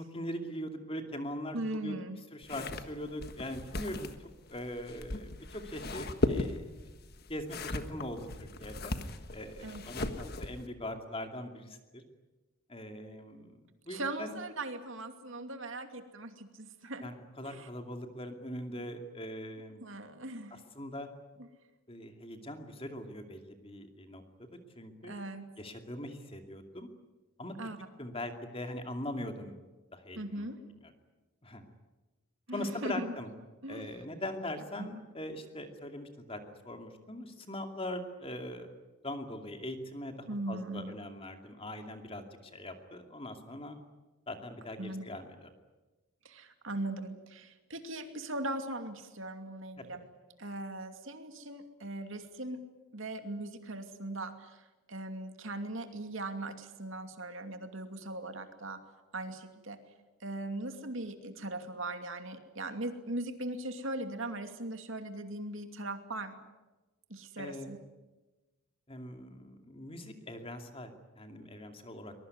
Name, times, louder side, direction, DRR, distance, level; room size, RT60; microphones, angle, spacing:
voice 1, 0.0-2.0 2.3-4.1 4.5-6.7 7.3-9.0 9.3-12.0 12.7-13.6 13.9-14.3 17.0-19.8 20.5-21.1 21.9-24.5 24.8-25.2 25.6-26.9 27.4-27.6 28.0-29.6 29.9-30.4 31.4-31.6 32.5-33.3 33.7-38.7 39.0-42.2 42.5-43.8 44.3-45.5 49.8-49.9 67.4-67.7 68.9-72.1, left 1 dB, 25° left, 5 dB, 2.5 m, -41 dB
voice 2, 1.5-2.2 9.6-9.8 13.9-17.0 17.4-17.7 19.8-20.6 21.4-21.5 25.1-25.5 27.6-27.8 30.2-30.6 32.5-33.2 33.6-33.9 34.8-34.9 40.3-40.9 44.8-45.0 46.2-50.0 50.4-52.6 52.9-58.8 59.1-59.8 60.2-66.4 67.1-67.8, right 1 dB, 65° right, 7 dB, 2.6 m, -39 dB
sound 1, 2.4-10.7, left 2 dB, 45° left, 1.6 m, -37 dB
23.5 x 21.5 x 9.6 m, 1.1 s
head